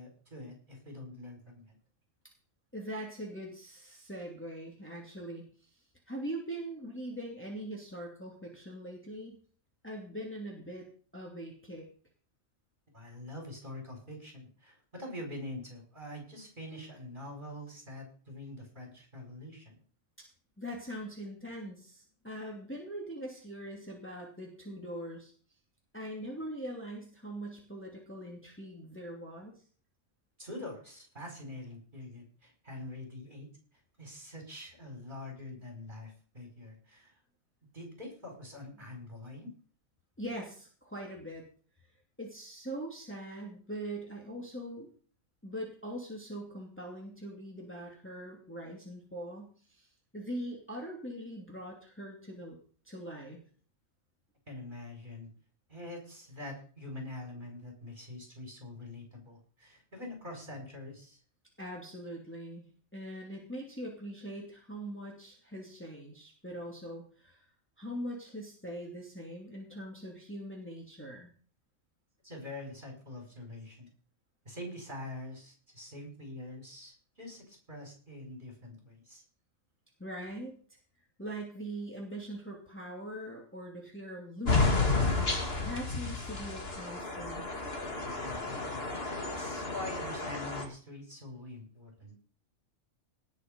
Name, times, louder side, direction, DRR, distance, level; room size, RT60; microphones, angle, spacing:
voice 1, 0.0-1.8 12.9-19.8 30.4-33.5 34.0-37.2 37.7-39.5 54.5-55.3 55.7-61.2 72.2-73.9 74.4-79.2 88.2-88.9 89.2-92.1, left 1 dB, 35° right, 2 dB, 5.7 m, -45 dB
voice 2, 2.7-5.5 6.1-9.4 9.8-10.9 11.1-11.9 20.6-25.3 25.9-29.6 40.2-41.5 42.2-44.9 45.4-49.9 50.1-52.6 52.8-53.4 61.6-62.6 62.9-67.5 67.8-71.3 80.0-80.5 81.2-87.5, right 1 dB, 10° left, -1 dB, 2.7 m, -42 dB
sound 1, 84.5-90.7, left 3 dB, 45° left, 2.5 m, -31 dB
18.5 x 7.1 x 5.3 m, 0.43 s
omnidirectional pair, 1.4 m